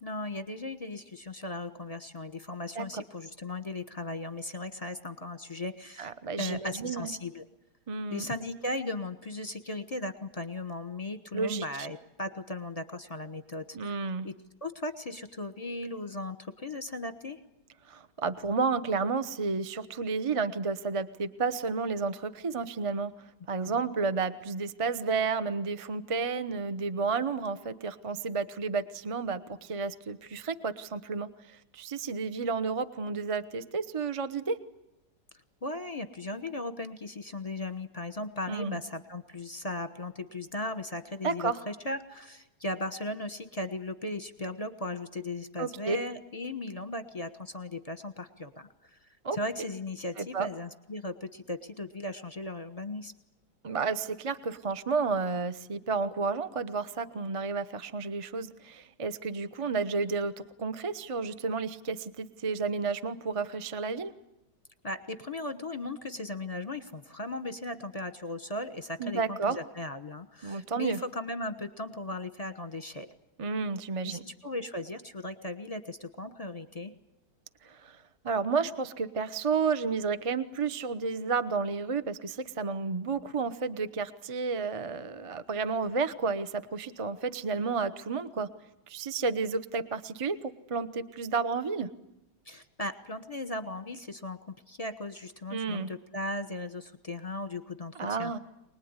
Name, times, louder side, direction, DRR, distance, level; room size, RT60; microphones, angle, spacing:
voice 1, 0.0-7.4 8.1-14.0 14.2-14.3 14.6-17.4 23.6-23.8 35.6-48.7 49.3-53.1 64.8-73.1 74.0-76.9 92.5-94.4 94.7-98.4, left 2 dB, 25° left, 9 dB, 1.0 m, -37 dB
voice 2, 6.0-7.1 7.9-8.3 11.3-11.9 13.7-14.3 17.9-23.1 23.5-34.6 38.5-38.8 41.2-41.6 45.6-46.0 49.2-49.4 50.2-50.5 53.6-64.1 69.0-69.6 70.4-71.0 73.4-74.2 77.6-88.5 88.9-91.9 95.5-95.9 97.9-98.4, right 4 dB, 35° right, 11 dB, 0.5 m, -31 dB
24.5 x 20.0 x 9.7 m, 0.90 s
omnidirectional pair, 2.1 m